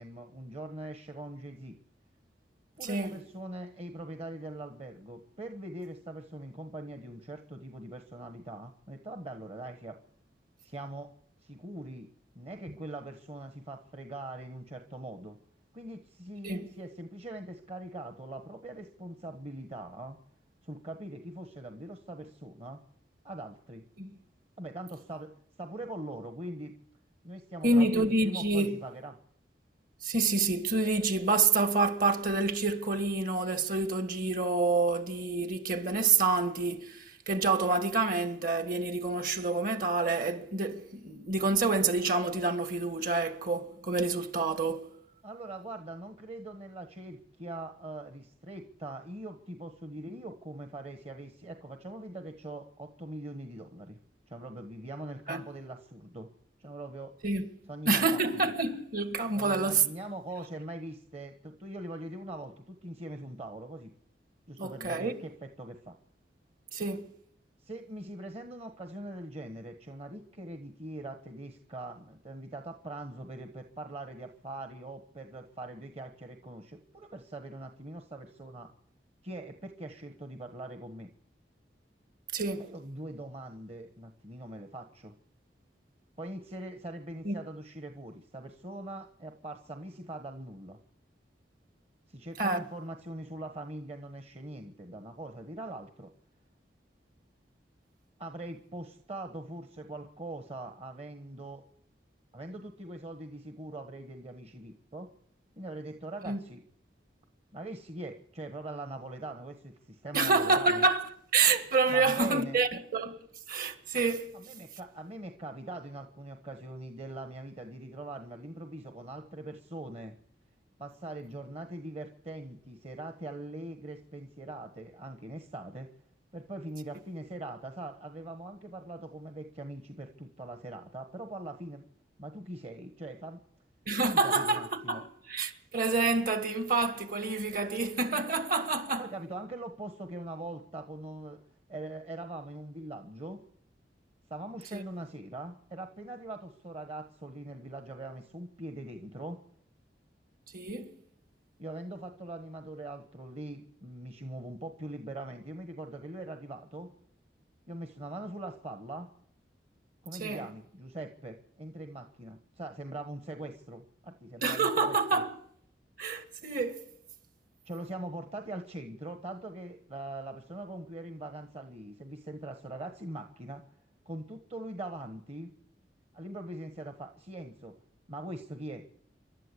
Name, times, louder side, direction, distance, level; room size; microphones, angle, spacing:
voice 1, 0.0-1.8 2.8-10.0 10.6-11.1 11.4-12.1 12.3-15.4 15.7-20.2 20.6-22.8 23.2-23.8 24.6-25.3 25.6-26.7 27.2-29.2 45.2-54.0 54.3-56.3 56.6-57.1 57.7-58.4 59.3-63.9 64.5-66.0 67.6-78.7 79.2-81.1 82.6-85.1 86.2-90.8 92.1-96.1 98.2-101.6 102.3-105.1 105.6-106.6 107.5-110.8 111.9-112.6 114.3-120.2 120.8-125.9 126.3-131.8 132.2-133.4 134.0-135.1 139.0-141.4 141.7-143.4 144.3-149.4 151.6-156.9 157.7-159.1 160.0-165.2 167.6-173.6 174.0-175.5 176.1-177.7 178.1-178.8, right 1 dB, 35° right, 1.3 m, -42 dB
voice 2, 2.8-3.1 16.4-16.7 24.0-24.1 27.6-28.8 30.0-44.9 55.3-55.4 57.2-57.5 57.9-59.9 64.6-65.1 66.7-67.0 82.3-82.7 87.2-87.4 92.4-92.6 106.3-106.4 110.1-114.4 133.9-139.1 144.7-144.8 150.5-150.9 160.2-160.5 164.4-165.3 166.0-166.9, right 3 dB, 55° right, 2.1 m, -28 dB
27.5 x 12.0 x 8.4 m
head